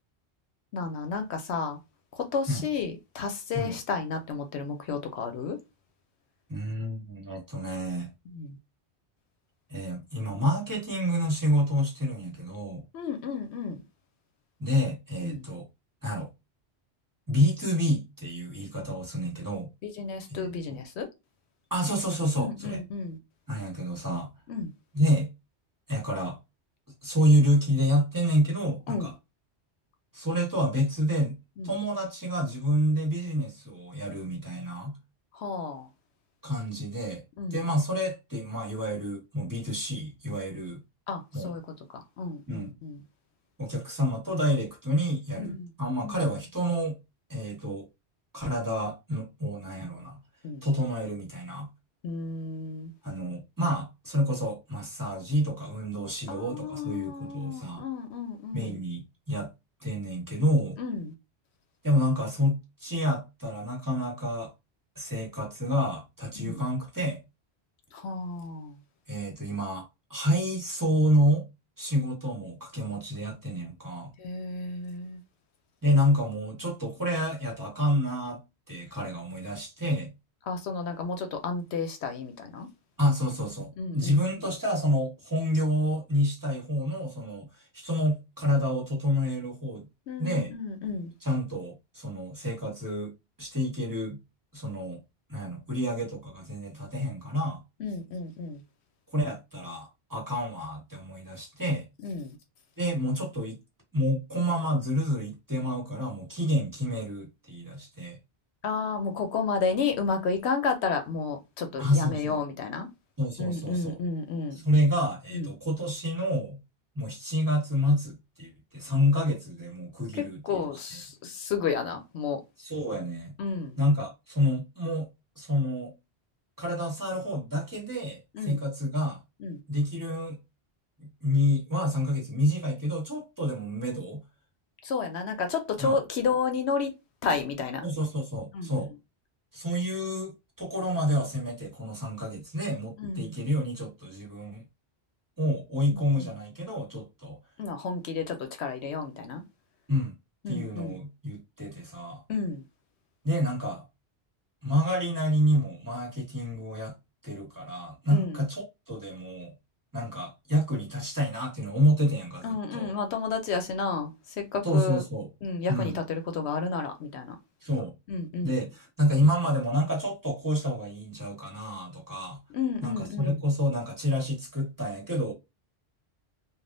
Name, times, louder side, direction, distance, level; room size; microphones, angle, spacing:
voice 1, 0.7-1.8 2.1-5.6 8.3-8.6 12.9-13.8 15.2-15.5 19.8-21.1 22.4-23.2 24.5-24.7 28.9-29.1 31.6-31.7 35.3-35.9 37.4-37.6 41.1-41.6 41.9-43.0 45.4-45.7 46.0-46.2 50.4-50.6 52.0-52.9 56.3-58.8 60.8-61.1 66.4-66.6 67.9-68.7 74.2-75.2 80.4-82.7 83.8-84.2 90.1-91.1 97.8-98.6 102.0-102.4 108.6-112.9 113.4-114.6 115.3-115.5 120.2-122.4 123.4-123.8 128.3-128.6 129.4-129.6 134.8-136.9 137.2-137.9 138.5-138.7 143.0-143.3 145.9-146.3 147.6-149.4 150.4-151.0 152.3-152.6 158.1-158.4 162.4-165.0 165.4-167.4 168.1-168.5 172.5-173.4, left 5 dB, 75° left, 0.8 m, -32 dB
voice 2, 6.5-8.1 9.7-12.8 14.6-15.7 16.0-16.3 17.3-19.7 20.3-20.8 21.7-22.8 23.5-24.3 24.9-25.3 25.9-26.4 27.0-29.1 30.1-31.4 31.6-34.9 36.4-37.2 37.5-40.8 41.3-41.5 42.5-42.7 43.6-47.0 47.3-47.9 48.3-50.2 50.6-51.7 53.0-57.8 58.5-59.5 59.8-60.8 61.8-64.5 65.0-67.2 69.1-71.4 71.8-74.1 75.8-78.4 78.7-80.1 83.0-87.5 87.7-89.9 90.2-90.5 91.2-93.1 93.4-94.2 94.5-95.0 95.3-97.6 99.1-101.9 102.8-103.6 103.9-108.2 111.8-112.4 113.2-114.0 114.5-116.6 116.9-121.0 122.6-123.3 123.8-125.1 125.4-125.9 126.6-129.2 129.7-130.4 131.0-134.2 135.8-136.0 137.8-138.9 139.5-144.6 145.4-147.4 149.9-150.1 150.5-152.2 153.2-153.8 154.6-156.9 157.2-159.5 159.9-162.9 164.6-165.3 165.7-166.0 167.6-167.9 168.4-172.4 172.8-175.3, equal, 20° right, 1.2 m, -28 dB
3.3 x 2.3 x 2.5 m
omnidirectional pair, 1.1 m